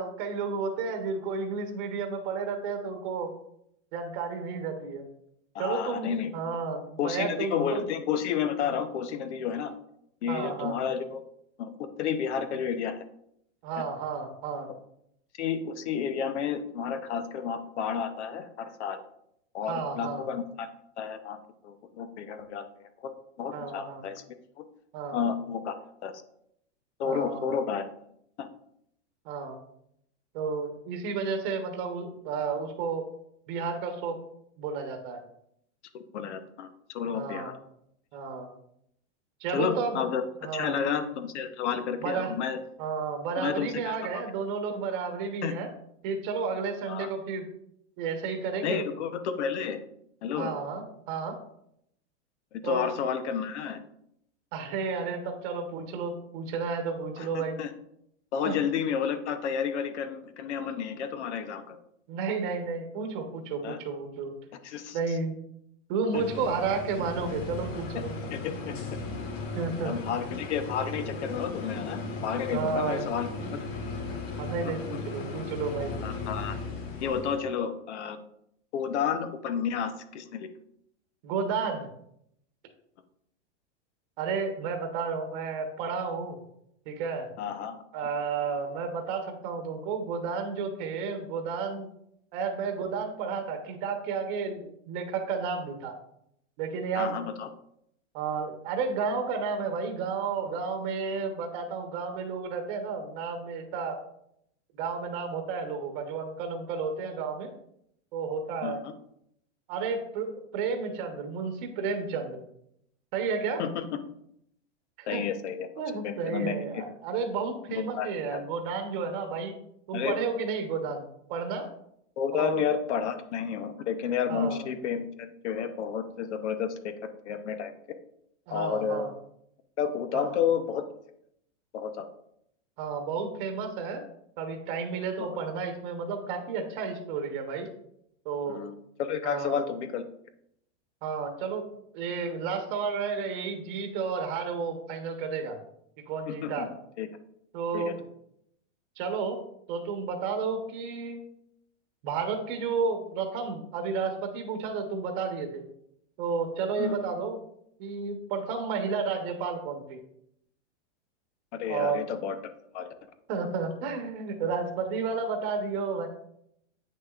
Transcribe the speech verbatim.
कई लोग होते हैं जिनको इंग्लिश मीडियम में पढ़े रहते हैं तो उनको जानकारी नहीं रहती है। चलो हाँ तुम। नहीं नहीं, हाँ कोसी मैं नदी को तुमको। बोलते हैं, कोसी मैं बता रहा हूँ, कोसी नदी जो है ना, ये जो हाँ हाँ तुम्हारा जो अ, उत्तरी बिहार का जो एरिया है है, हाँ हाँ हाँ उसी उसी एरिया में तुम्हारा खासकर वहाँ पे बाढ़ आता है हर साल, और हाँ लाखों का हाँ नुकसान होता है, वहाँ के लोग लोग बेघर हो जाते हैं, बहुत बहुत हाँ नुकसान हाँ होता है, इसलिए उसको हाँ अ, वो कहा जाता है, सोरो हाँ सोरो कहा जाता है। हाँ। तो इसी वजह से मतलब उ- आ, उसको बिहार का शोक बोला जाता है। इसको बोला जाता है हाँ, सोरो ऑफ हाँ बिहार। हाँ। चलो चलो, तब। अब अच्छा हाँ लगा तुमसे सवाल करके, बरा अब मैं हाँ मैं बराबरी तुमसे में आ करता हूँ गए, अभी। दोनों लोग बराबरी भी हैं। फिर चलो अगले संडे हाँ को फिर ऐसे ही नहीं, करेंगे। रुको तो पहले, हेलो, हाँ हाँ। ये तो और तो सवाल करना है। अरे अरे तब चलो पूछ लो, पूछना है तो पूछ लो भाई। बहुत जल्दी में हो लगता है, तैयारी वारी कर, करने का मन नहीं है क्या तुम्हारा एग्जाम का? नहीं नहीं नहीं, पूछो पूछो हाँ? पूछो पूछो। नहीं, तुम मुझको हरा के मानोगे, चलो पूछो। अब भागने के भागने के चक्कर में हो तुम, है ना, भागने नहीं दूंगा मैं, हाँ सवाल पूछूंगा। नहीं नहीं, पूछ लो पूछ लो भाई। हाँ, ये बताओ चलो, अ, गोदान उपन्यास किसने लिखा? गोदान। अरे मैं बता रहा हूँ, मैं पढ़ा हूँ। ठीक है। हाँ हाँ आ, मैं बता सकता हूँ तुमको, गोदान जो थे, गोदान। यार मैं गोदान पढ़ा था, किताब के आगे लेखक का नाम भी था, लेकिन हाँ यार। हाँ बताओ। हाँ अरे गांव का नाम है भाई, गांव गांव में बताता हूँ, गांव में लोग रहते हैं ना, नाम में ऐसा। गांव में नाम होता है लोगों का, जो अंकल अंकल होते हैं गांव में, तो होता है। हम्म, अरे प्र, प्रेमचंद्र, मुंशी प्रेमचंद्र। सही है क्या? हम्म। सही है सही है, मुंशी सही प्रेमचंद्र ने है लिखे। यार, अरे बहुत फेमस है गोदान। यार, गोदान जो है ना भाई। तुम अरे पढ़े हो कि नहीं गोदान? पढ़ना। गोदान और यार पढ़ा तो नहीं हूँ, लेकिन यार हाँ मुंशी प्रेमचंद जो है बहुत जबरदस्त लेखक थे अपने टाइम के। और हाँ हाँ उनका गोदान हाँ तो बहुत प्रसिद्ध है, बहुत ज्यादा। हाँ बहुत फेमस है। कभी टाइम मिले तो हाँ। पढ़ना, इसमें मतलब काफी अच्छा स्टोरी है भाई। तो हम्म, चलो एक आध सवाल हाँ तुम भी कर लो। हाँ चलो। ये लास्ट सवाल रहेगा, यही जीत और हार वो फाइनल करेगा कि कौन जीता। ठीक है ठीक है तो ठीक। चलो, तो तुम बता दो कि भारत के जो प्रथम, अभी राष्ट्रपति पूछा तो तुम बता दिए थे, तो चलो ये हम्म, बता दो कि प्रथम महिला राज्यपाल कौन थी। अरे यार ये और तो बहुत टफ सवाल है। राष्ट्रपति वाला बता दियो भाई।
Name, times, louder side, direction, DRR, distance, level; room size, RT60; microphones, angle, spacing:
voice 1, 0.0-3.3 3.9-5.1 5.6-7.9 10.3-10.8 13.6-14.7 19.7-20.2 23.5-24.0 24.9-25.2 27.0-27.6 29.2-29.6 30.3-33.1 33.5-34.2 34.6-35.2 37.1-37.5 38.1-38.5 39.4-40.1 40.4-40.8 42.0-42.3 42.8-45.7 46.0-47.4 48.0-48.8 50.4-51.4 52.6-52.9 54.5-57.6 58.4-58.6 62.1-64.3 64.9-65.3 65.9-68.1 69.6-70.0 72.5-73.1 74.4-76.0 81.2-81.9 84.2-86.4 86.9-87.3 87.9-91.9 92.3-95.9 96.6-97.2 98.1-104.0 104.8-107.5 108.1-108.8 109.7-112.4 113.1-113.6 115.0-115.3 115.8-119.5 119.9-121.0 121.3-121.7 122.3-122.7 124.3-124.7 128.5-129.1 130.1-130.4 132.8-134.0 134.4-137.7 138.2-138.6 139.2-139.6 141.0-141.7 141.9-145.6 146.1-146.7 147.5-148.0 149.0-149.4 149.7-151.2 152.0-155.6 156.2-157.4 157.8-160.0 161.7-162.0 163.3-166.1, right 5 dB, 40° right, 5 dB, 1.1 m, -32 dB
voice 2, 5.5-6.3 7.0-9.7 10.2-11.2 11.6-13.0 15.4-19.0 19.5-20.7 21.0-21.4 21.6-22.6 23.0-23.1 23.4-24.2 24.6-24.7 25.1-25.7 26.0-26.1 27.0-27.9 28.4-28.5 35.9-37.5 39.5-40.2 40.5-42.6 43.4-44.0 45.4-45.5 46.9-47.1 48.6-49.8 50.2-50.5 52.5-53.8 57.2-57.7 58.3-61.8 63.6-63.8 64.6-65.2 66.1-66.2 67.9-68.0 68.3-68.7 69.8-73.3 74.6-74.7 76.0-76.6 77.0-78.2 78.7-80.5 87.4-88.1 96.9-97.5 108.6-108.9 113.6-113.9 115.1-115.7 116.0-116.8 117.7-118.4 119.9-120.2 122.2-126.9 127.2-127.7 128.5-129.0 129.8-130.8 131.7-132.1 138.5-138.7 139.0-140.0 146.3-146.7 147.0-147.1 147.7-147.9 156.8-157.0 161.5-162.4 162.7-162.9, left 7 dB, 70° left, 9 dB, 0.9 m, -31 dB
sound 1, 66.1-77.5, left 3 dB, 35° left, 1.4 m, -36 dB
8.5 x 6.1 x 2.4 m, 0.73 s
supercardioid pair, 150°, 36 cm